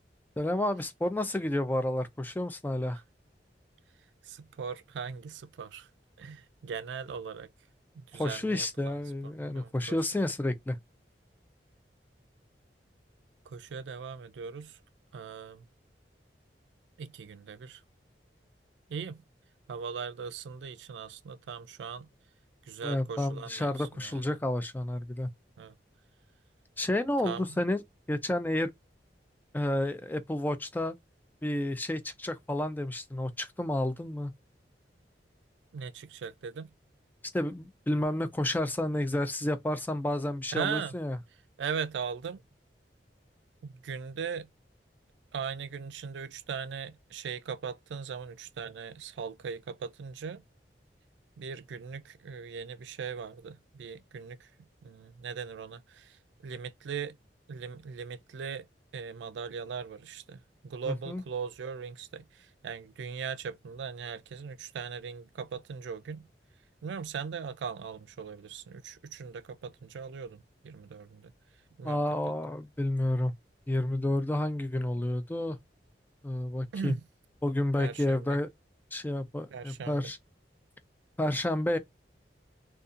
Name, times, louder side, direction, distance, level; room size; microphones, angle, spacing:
voice 1, 0.4-3.0 8.1-10.8 22.8-25.3 26.8-27.8 28.1-28.7 29.5-30.9 31.4-34.3 37.3-41.2 60.9-61.2 71.8-73.3 73.7-75.6 76.2-76.9 77.4-78.5 78.9-80.2 81.2-81.8, left 1 dB, 10° left, 0.3 m, -30 dB
voice 2, 4.2-5.9 6.2-7.5 8.0-8.9 9.2-10.0 13.5-14.8 15.1-15.6 17.0-17.8 18.9-19.2 19.7-22.1 22.7-24.2 25.6-25.7 27.2-27.6 35.7-36.7 40.5-41.0 41.6-42.4 43.6-44.5 45.3-50.4 51.4-54.5 54.8-57.2 57.5-58.7 58.9-66.2 66.8-71.3 71.8-72.0 76.7-77.0 77.8-78.4 79.5-80.1, right 6 dB, 85° right, 0.4 m, -39 dB
2.6 x 2.3 x 2.4 m
head